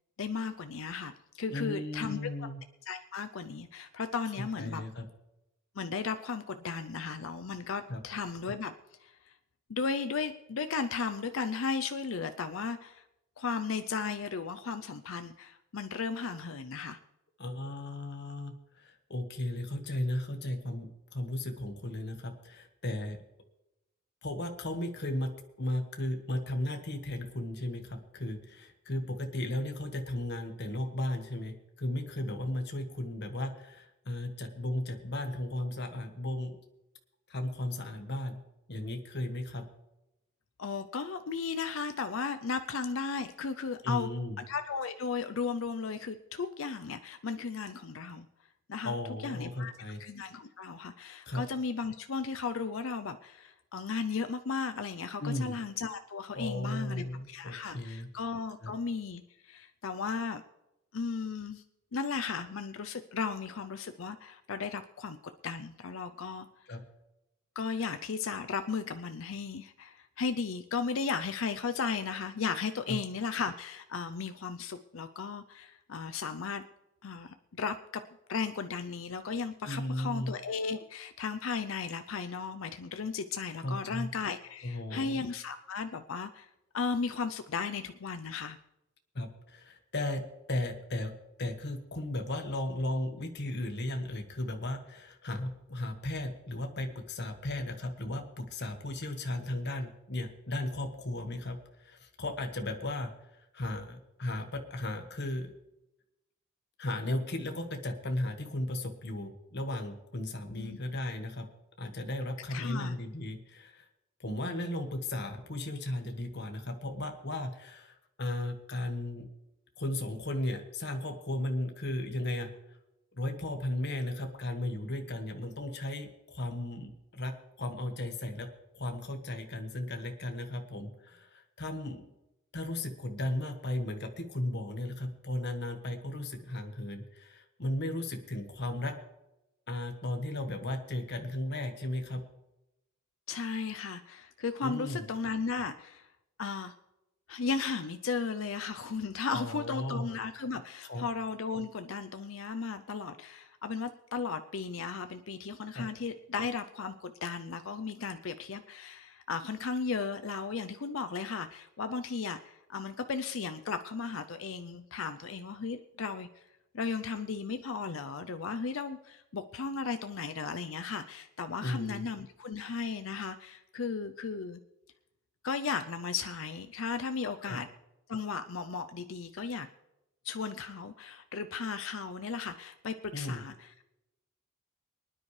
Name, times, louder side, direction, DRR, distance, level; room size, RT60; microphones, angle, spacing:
voice 1, 0.2-2.3 2.9-4.8 5.8-8.7 9.0-9.3 9.7-13.0 13.4-17.0 40.6-44.1 44.5-48.3 48.7-48.9 49.2-49.7 50.0-60.4 60.9-61.6 61.9-65.2 65.4-66.5 67.6-76.6 77.0-78.0 78.3-88.6 110.5-110.8 112.5-113.0 143.3-146.1 146.4-146.7 147.3-166.4 166.7-174.6 175.4-177.7 178.1-179.7 180.2-183.8, left 5 dB, 75° left, 9 dB, 0.5 m, -35 dB
voice 2, 1.5-2.6 4.6-5.1 7.9-8.0 17.4-23.2 24.2-25.3 25.6-36.6 37.3-38.4 38.7-39.7 43.8-44.4 48.8-50.0 51.3-51.4 55.2-55.5 56.3-58.1 58.6-58.7 66.7-66.8 72.9-73.0 79.7-80.3 83.6-84.1 84.6-85.2 89.1-90.2 90.5-91.1 91.4-105.5 106.8-111.5 111.8-113.9 114.2-119.3 119.8-122.5 123.1-128.5 128.7-132.1 132.5-139.0 139.7-142.2 144.6-145.0 149.3-150.0 150.8-151.0 155.7-155.8 171.6-172.1 177.4-177.6 183.1-183.4, left 1 dB, 55° left, 5 dB, 1.3 m, -35 dB
24.0 x 9.9 x 3.3 m, 0.91 s
head